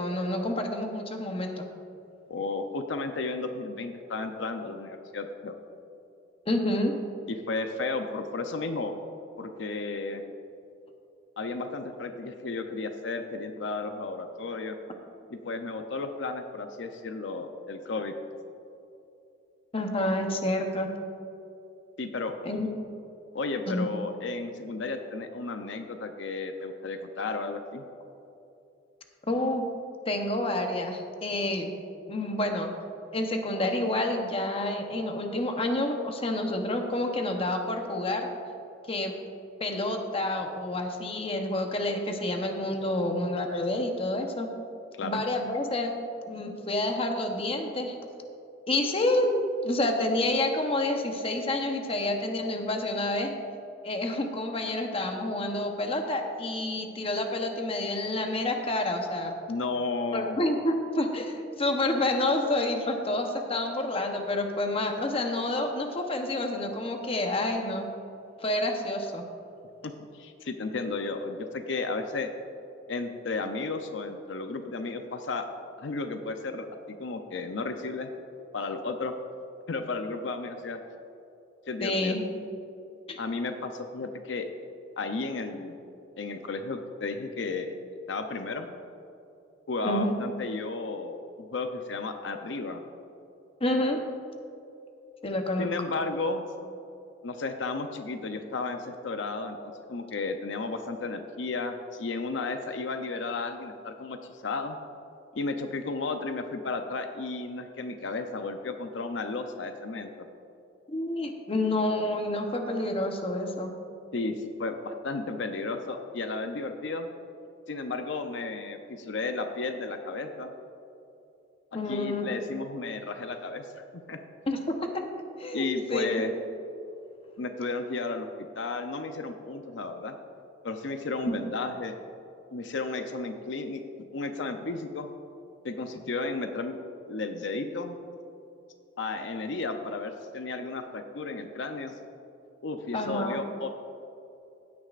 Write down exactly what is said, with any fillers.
no, no compartimos muchos momentos. O justamente yo en dos mil veinte estaba entrando a la universidad, creo. Uh-huh. Y fue feo por, por eso mismo, porque había bastantes prácticas que yo quería hacer, quería entrar a los laboratorios, y pues me botó los planes, por así decirlo, del COVID. Ajá, es cierto. Sí, pero, oye, pero en secundaria ¿tenés una anécdota que te gustaría contar o algo así? Uh, tengo varias. Eh, mm, bueno, en secundaria igual, ya en, en los últimos años, o sea, nosotros como que nos daba por jugar que pelota o así, el juego que, le- que se llama el mundo, mundo al revés y todo eso. Claro. Varias veces mm, fui a dejar los dientes y sí, o sea, tenía ya como dieciséis años y seguía teniendo infancia una vez. eh, un compañero estábamos jugando pelota y tiró la pelota y me dio en la mera cara, o sea, No, súper penoso y pues todos se estaban burlando, pero fue más, o sea, no, no fue ofensivo, sino como que, ay, no, fue gracioso. sí, te entiendo. Yo, yo sé que a veces entre amigos o entre los grupos de amigos pasa algo que puede ser así como que no risible para los otros, pero para el grupo de amigos sí es sí es divertido. Sí. A mí me pasó, fíjate que ahí en el, en el colegio que te dije que estaba primero, jugaba Ujú, bastante yo un juego que se llama Arriba. ujú, sí, lo Sin conozco. embargo, no sé, estábamos chiquitos, yo estaba en sexto grado, entonces como que teníamos bastante energía y en una de esas iba a liberar a alguien de estar como hechizado y me choqué con otro y me fui para atrás y no es que mi cabeza golpeó contra una losa de cemento. No, y no fue peligroso eso. Sí, sí, fue bastante peligroso y a la vez divertido. Sin embargo, me fisuré la piel de la cabeza. Aquí le Mm, decimos me rajé la cabeza. Y pues sí. me tuvieron que llevar al hospital. No me hicieron puntos, la verdad, pero sí me hicieron un vendaje. Me hicieron un examen clínico, un examen físico que consistió en meterle el dedito a, en la herida para ver si tenía alguna fractura en el cráneo. Uf, y eso dolió Ajá.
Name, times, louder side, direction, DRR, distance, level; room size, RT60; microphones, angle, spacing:
voice 1, 0.0-1.6 6.5-6.9 19.7-20.9 22.4-22.7 23.7-23.9 29.3-29.6 30.1-31.7 32.1-32.7 33.1-38.3 38.9-39.1 39.6-44.5 45.0-45.9 46.3-48.0 48.7-49.4 49.6-53.3 53.8-59.3 60.1-67.9 68.4-69.2 81.8-82.2 83.1-83.2 89.8-90.1 93.6-94.0 95.2-95.7 110.9-113.7 121.7-122.4 124.5-125.0 125.4-126.2 142.9-143.4, left 1 dB, 30° left, 4 dB, 0.9 m, -28 dB
voice 2, 2.3-5.5 7.3-8.9 9.4-10.3 11.4-14.8 15.3-18.1 22.0-22.3 23.3-27.8 45.0-45.2 59.5-60.4 69.8-72.3 72.9-75.4 75.8-78.1 78.5-79.1 79.7-80.8 81.7-82.2 83.2-84.5 85.0-85.7 86.2-87.8 88.1-88.7 89.7-92.8 95.6-96.5 97.2-104.8 105.4-110.3 114.1-117.1 117.7-120.5 121.9-124.2 125.5-126.3 127.4-130.2 130.6-131.9 132.5-135.1 135.6-136.7 137.1-138.0 139.0-141.9 142.6-143.7, left 3 dB, 80° left, 6 dB, 0.6 m, -33 dB
16.0 x 9.5 x 2.5 m, 2.7 s
head